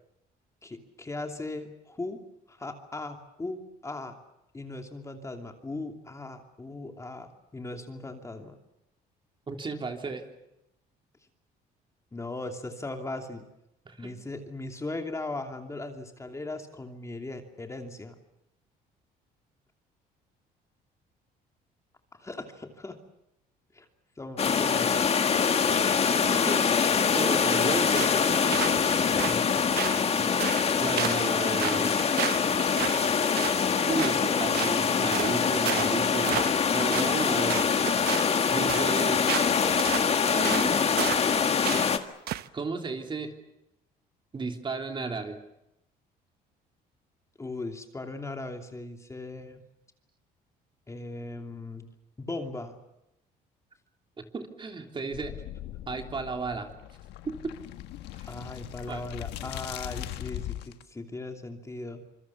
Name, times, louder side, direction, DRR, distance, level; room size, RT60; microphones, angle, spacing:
voice 1, 0.6-2.2 2.5-4.2 4.5-8.6 12.1-13.4 14.0-18.1 22.2-23.0 23.7-23.9 24.2-25.0 47.4-49.6 50.9-51.9 52.2-52.8 58.3-62.0, left 2 dB, 15° left, 4 dB, 2.8 m, -38 dB
voice 2, 9.5-10.2 13.8-14.1 25.5-25.6 26.2-29.4 30.1-32.0 33.8-36.4 36.7-37.6 38.5-39.2 40.3-40.9 42.5-43.3 44.3-45.4 54.2-55.3 55.8-56.7 57.2-57.6 58.1-58.3 58.9-59.0, right 4 dB, 30° right, 4 dB, 3.2 m, -34 dB
sound 1, 24.4-42.0, left 6 dB, 35° left, 1.9 m, -24 dB
sound 2, 27.9-28.2 28.5-29.4 29.8-30.0 30.4-30.7 31.0-31.2 31.6-33.6 34.0-34.2 34.5-34.8 35.1-35.4 35.7-35.9 36.2-36.7 36.9-37.1 37.5-38.3 38.7-38.9 39.3-39.5 39.8-40.1 40.5-40.7 41.0-41.3 41.7-41.9 42.3-42.5, right 13 dB, 70° right, 1.0 m, -32 dB
sound 3, 55.1-60.8, left 13 dB, 85° left, 1.5 m, -40 dB
26.5 x 24.5 x 7.1 m, 0.87 s
cardioid pair, 110°, 17 cm